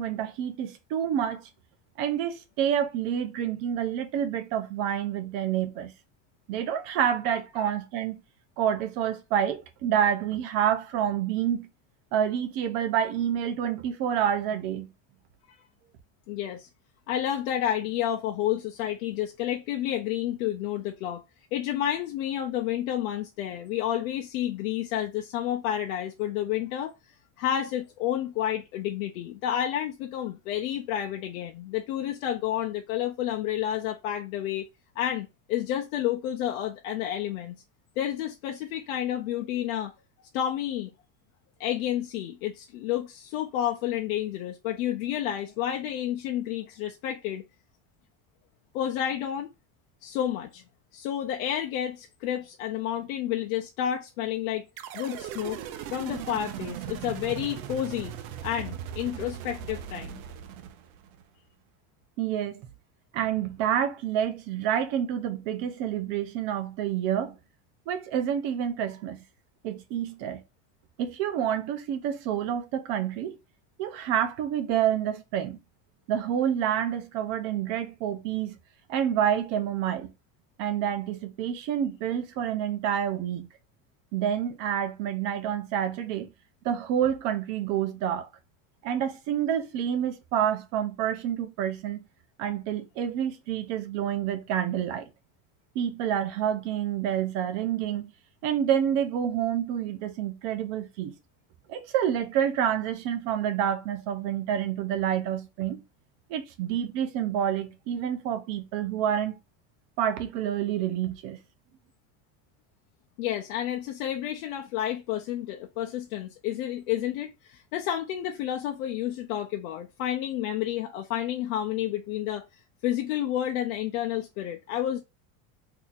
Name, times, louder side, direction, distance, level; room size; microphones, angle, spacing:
voice 1, 0.0-1.5 2.0-5.9 6.5-8.2 8.6-11.7 12.1-14.9 62.2-62.6 63.1-67.4 67.9-69.2 69.6-70.4 71.0-73.4 73.8-75.6 76.1-78.6 78.9-80.1 80.6-83.5 84.1-86.3 86.6-88.3 88.8-92.0 92.4-95.1 95.7-98.1 98.4-101.1 101.7-105.8 106.3-109.4 110.0-111.4, right 9 dB, 45° right, 0.6 m, -28 dB
voice 2, 16.3-16.7 17.1-21.2 21.5-26.9 27.4-34.7 35.0-37.6 38.0-39.9 40.3-40.9 41.6-47.4 48.7-49.5 50.0-50.6 50.9-54.6 54.9-55.6 55.9-58.1 58.4-60.2 113.2-122.4 122.8-125.0, left 11 dB, 75° left, 0.6 m, -30 dB
sound 1, 54.8-61.2, right 10 dB, 85° right, 0.7 m, -39 dB
2.8 x 2.5 x 3.9 m
cardioid pair, 170°, 41 cm